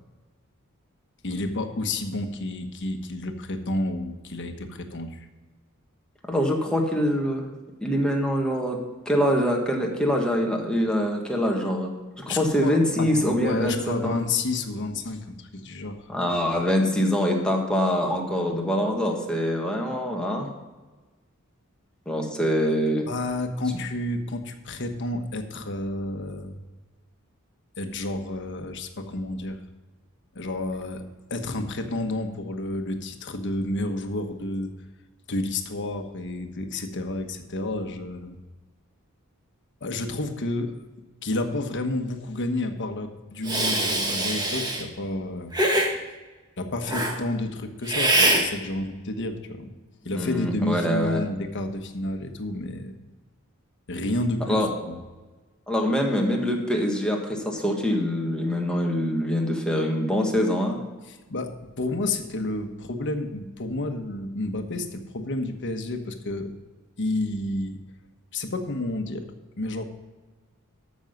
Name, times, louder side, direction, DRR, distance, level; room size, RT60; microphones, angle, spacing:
voice 1, 1.2-5.3 12.3-16.1 23.1-26.6 27.8-29.6 30.3-31.0 31.3-34.7 35.3-38.4 39.8-40.8 41.2-45.5 46.6-49.7 50.0-53.0 53.9-55.0 61.1-66.5 67.0-67.8 68.3-69.8, left 2 dB, 60° left, 6 dB, 1.2 m, -30 dB
voice 2, 6.3-7.5 7.8-8.8 9.1-11.9 12.3-14.2 16.1-20.5 22.1-23.0 50.1-51.2 54.5-54.7 55.7-60.8, equal, 5° left, 0 dB, 1.7 m, -24 dB
Hiss, 43.4-44.8 45.5-45.9 46.9-47.1 47.9-48.4, right 1 dB, 20° right, 1.5 m, -23 dB
13.5 x 6.3 x 5.3 m, 1.3 s
head